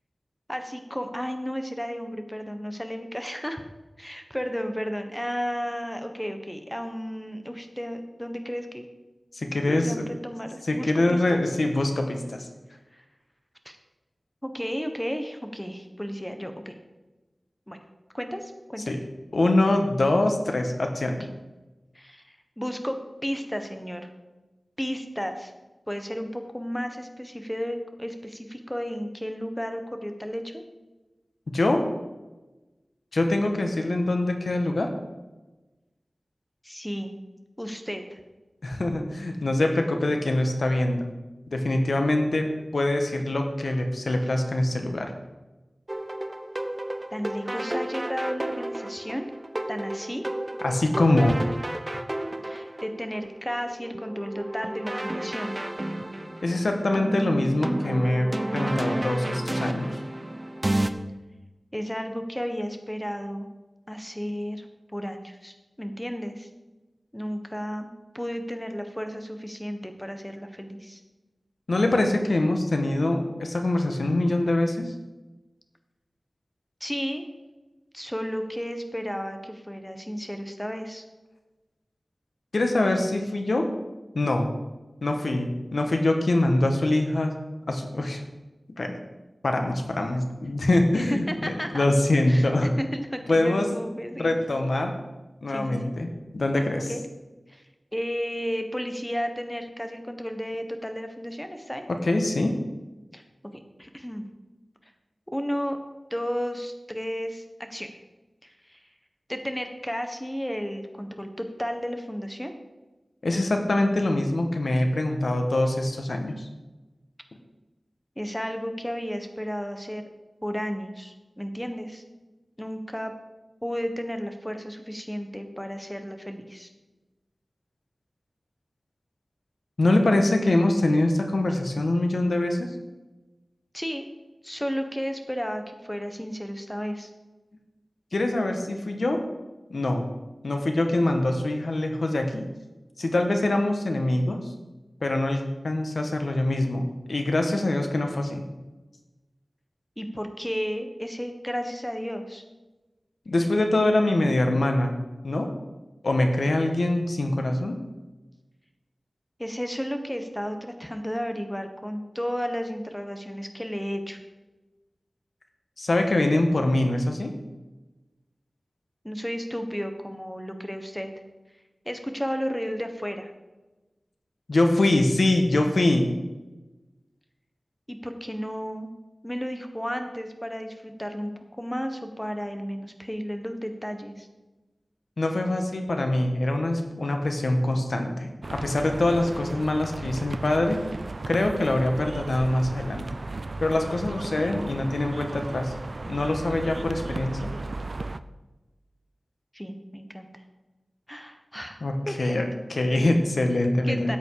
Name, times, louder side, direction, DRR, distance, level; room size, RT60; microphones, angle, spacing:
voice 1, 0.5-3.6 4.0-8.9 9.7-11.4 13.6-13.8 14.4-16.7 17.7-17.8 18.1-18.8 21.9-24.1 24.8-25.5 25.9-30.6 36.6-37.1 37.6-38.2 47.1-49.3 49.7-50.2 52.4-55.5 61.7-63.5 63.9-64.7 64.9-66.5 67.1-67.9 68.1-71.0 76.8-77.2 77.9-81.0 90.9-91.9 92.3-94.3 95.5-95.9 96.9-97.0 97.5-97.6 97.9-101.8 103.1-103.2 103.5-104.3 105.3-105.8 106.1-107.9 108.4-108.8 109.3-112.5 118.2-120.0 120.4-122.0 122.6-123.1 123.6-126.7 133.7-134.1 134.4-137.1 150.0-152.4 159.4-164.2 169.0-171.1 171.8-173.3 177.9-178.9 179.2-184.3 199.5-200.4 201.1-201.8 202.1-202.4 203.8-204.2, equal, 10° left, 6 dB, 1.4 m, -33 dB
voice 2, 9.3-10.1 10.6-12.5 18.9-19.0 19.3-21.3 31.5-31.9 33.1-34.9 38.6-41.1 41.5-45.1 50.6-51.4 56.4-60.0 71.7-74.9 82.5-83.7 84.1-84.5 85.0-87.3 87.7-88.2 88.8-88.9 89.4-92.7 93.3-93.7 94.2-94.9 95.4-96.9 102.0-102.6 113.2-116.5 129.8-132.7 138.1-139.2 139.7-140.0 140.4-142.5 143.0-144.4 145.0-148.4 153.2-154.9 155.2-155.5 156.0-157.8 165.8-167.3 174.5-176.1 185.2-190.8 191.3-193.1 193.6-195.7 196.1-197.5 201.8-204.2, left 1 dB, 80° left, 4 dB, 1.4 m, -24 dB
sound 1, 45.9-60.9, right 1 dB, 30° right, 0.7 m, -32 dB
sound 2, 188.4-198.2, right 3 dB, 60° right, 0.4 m, -35 dB
13.5 x 8.3 x 4.8 m, 1.1 s
wide cardioid pair, 65°, 0 cm